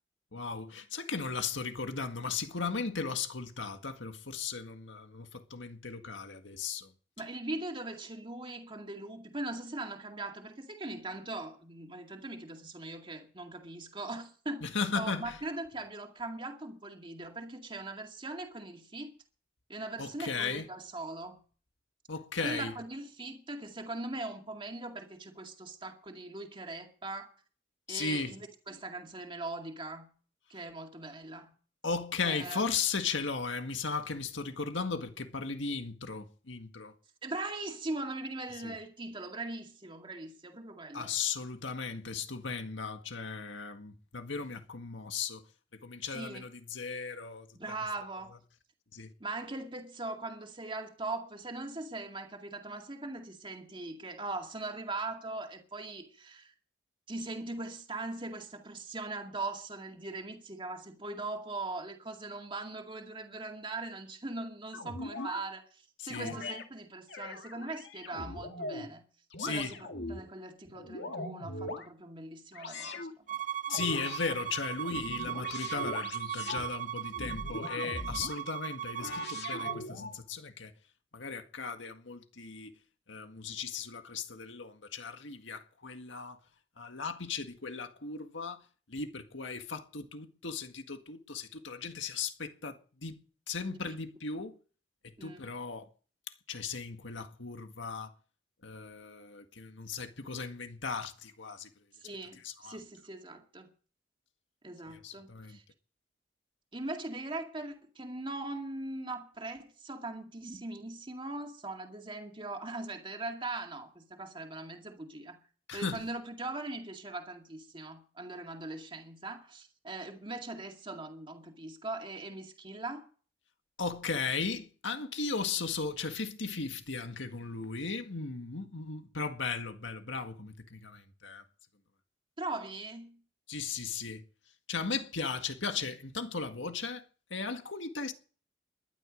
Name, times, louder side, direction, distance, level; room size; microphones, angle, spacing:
voice 1, 0.3-6.9 14.6-15.4 20.0-20.7 22.1-22.7 27.9-28.3 31.8-36.9 38.6-38.7 40.9-45.4 45.8-47.5 48.9-49.1 66.0-66.4 69.4-69.7 73.7-80.7 81.1-82.7 83.1-86.4 86.8-88.6 88.9-93.2 93.5-94.6 95.2-95.9 96.5-98.1 98.6-101.7 102.4-102.8 104.9-105.6 115.7-116.1 123.8-131.4 133.5-134.2 134.7-137.0 137.3-138.1, left 5 dB, 85° left, 1.8 m, -36 dB
voice 2, 7.2-14.7 14.9-19.1 19.7-21.4 22.4-27.3 27.9-30.1 30.5-31.5 32.2-32.6 37.2-41.1 46.1-46.4 47.5-48.4 49.2-56.5 57.1-69.1 69.5-69.8 70.1-73.4 95.2-95.4 102.0-103.7 104.6-105.6 106.7-115.4 115.7-123.1 132.4-133.2, right 2 dB, 25° right, 2.1 m, -40 dB
sound 1, 64.7-65.4 66.1-66.6 67.1-68.9 69.3-70.2 70.7-71.9 72.5-73.1 73.7-74.3 74.8-76.7 77.2-78.4 78.9-80.2, left 2 dB, 65° left, 2.2 m, -40 dB
Bowed string instrument, 73.3-79.8, right 11 dB, 45° right, 0.7 m, -38 dB
20.0 x 12.0 x 5.2 m
head